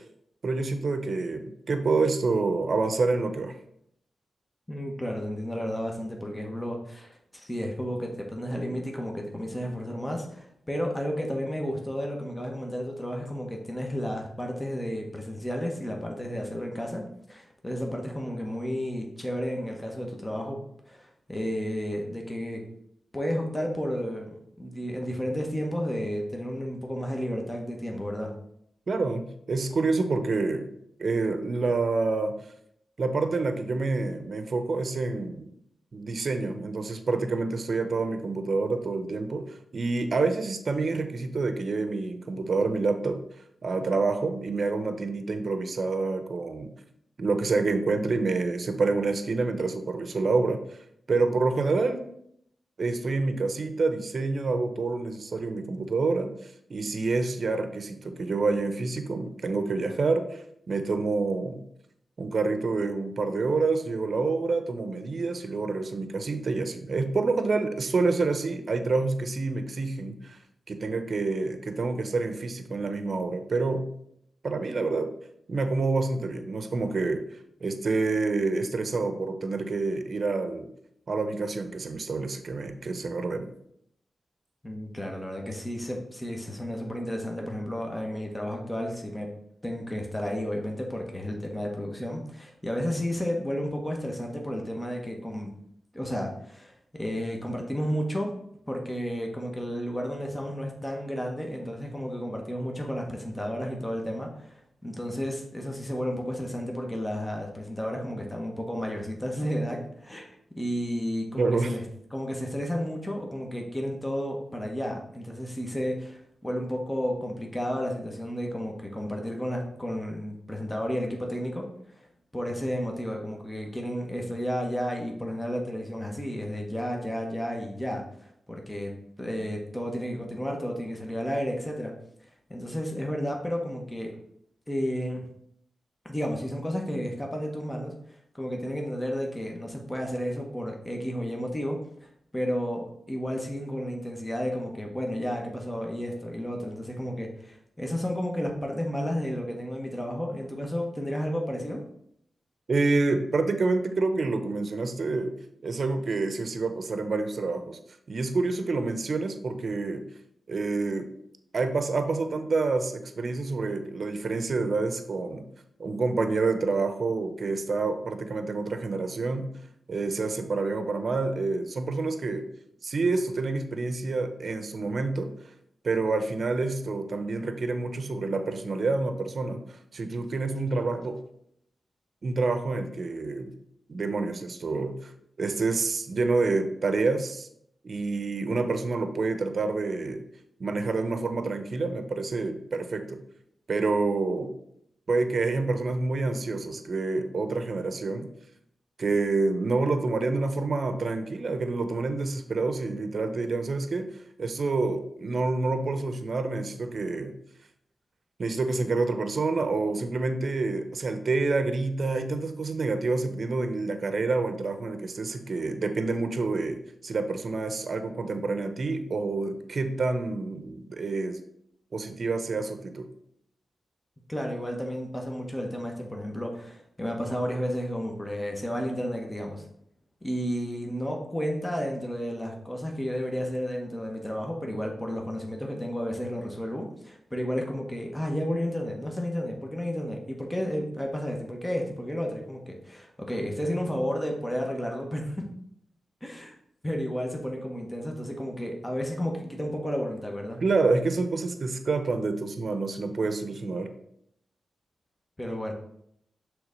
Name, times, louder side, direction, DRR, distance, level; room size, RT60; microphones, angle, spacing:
voice 1, 0.4-3.5 28.9-30.7 31.0-32.3 33.0-35.5 35.9-43.2 43.6-46.7 47.2-50.6 51.1-52.0 52.8-61.6 62.2-70.4 70.7-73.9 74.4-75.1 75.5-77.2 77.6-80.7 81.1-83.5 111.4-111.7 152.7-155.3 155.6-157.8 158.1-160.0 160.5-161.1 161.5-165.4 165.8-169.5 169.9-172.4 172.8-175.3 175.8-179.6 179.9-181.2 182.2-183.5 183.9-185.1 185.4-187.5 187.8-190.2 190.6-193.2 193.7-194.5 195.1-198.3 199.0-204.1 204.4-207.3 208.4-221.4 221.9-223.1 250.6-253.9, right 3 dB, 60° right, 8 dB, 0.7 m, -28 dB
voice 2, 4.7-20.6 20.9-22.6 23.1-28.3 84.6-89.3 89.6-95.5 95.9-98.3 98.7-110.3 110.6-111.8 112.1-121.6 122.0-122.1 122.3-128.0 128.5-128.9 129.2-131.9 132.5-134.1 134.7-135.3 136.0-137.9 138.4-142.1 142.3-151.8 224.3-229.6 230.2-245.5 246.2-246.5 246.8-250.6 255.4-255.7, equal, 20° left, 1 dB, 1.4 m, -32 dB
6.1 x 3.5 x 5.2 m, 0.71 s
cardioid pair, 45°, 0 cm